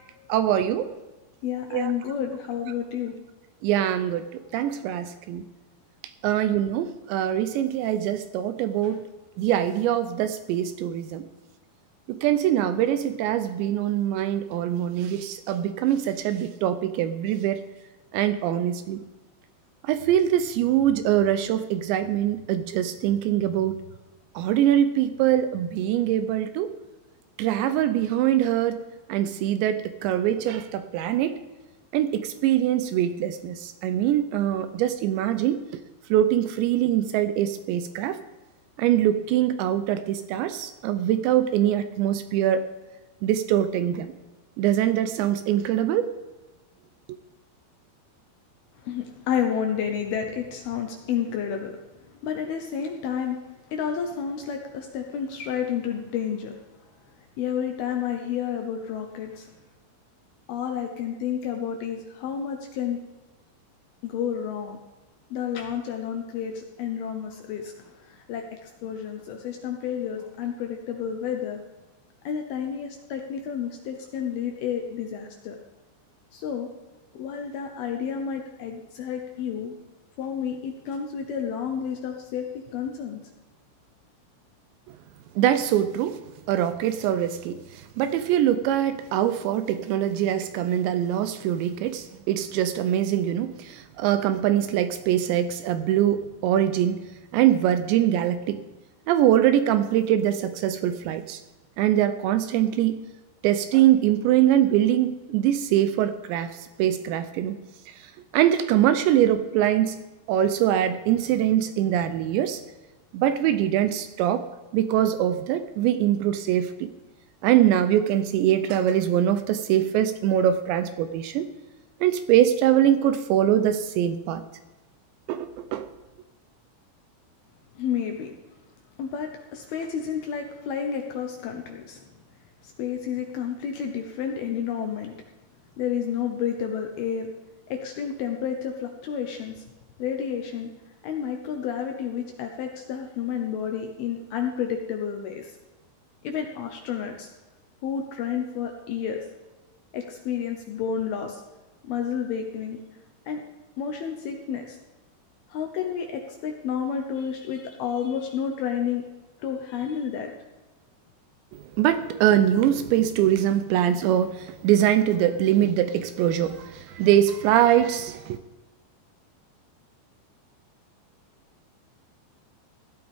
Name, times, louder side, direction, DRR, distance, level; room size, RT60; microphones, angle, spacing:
voice 1, 0.3-0.9 1.7-1.9 3.6-4.2 4.5-5.5 6.2-9.0 9.4-11.2 12.1-17.6 18.1-19.0 19.8-23.8 24.4-26.7 27.4-28.8 29.1-31.4 31.9-35.6 36.1-38.2 38.8-42.7 43.2-44.1 44.6-46.1 85.4-86.2 86.5-87.6 88.0-97.0 97.3-98.6 99.1-101.4 101.8-103.0 103.4-106.5 106.8-107.6 108.3-110.0 110.3-112.6 113.1-114.4 114.7-116.9 117.4-121.5 122.0-124.4 125.3-125.9 161.8-168.4, right 11 dB, 80° right, 10 dB, 2.8 m, -23 dB
voice 2, 1.4-3.1 8.8-8.9 48.8-51.8 52.2-53.4 53.7-56.6 57.4-59.5 60.5-63.0 64.0-64.8 65.3-71.6 72.3-75.6 76.3-76.7 77.2-79.7 80.2-83.2 127.8-128.3 129.0-132.0 132.6-135.1 135.8-137.3 137.7-139.6 140.0-140.7 141.0-145.6 146.2-147.3 147.8-149.2 149.9-151.4 151.9-152.8 153.3-153.4 153.8-154.8 155.5-159.0 159.4-160.3, left 8 dB, 75° left, 3 dB, 2.4 m, -30 dB
16.5 x 12.5 x 3.6 m, 1.1 s
omnidirectional pair, 5.4 m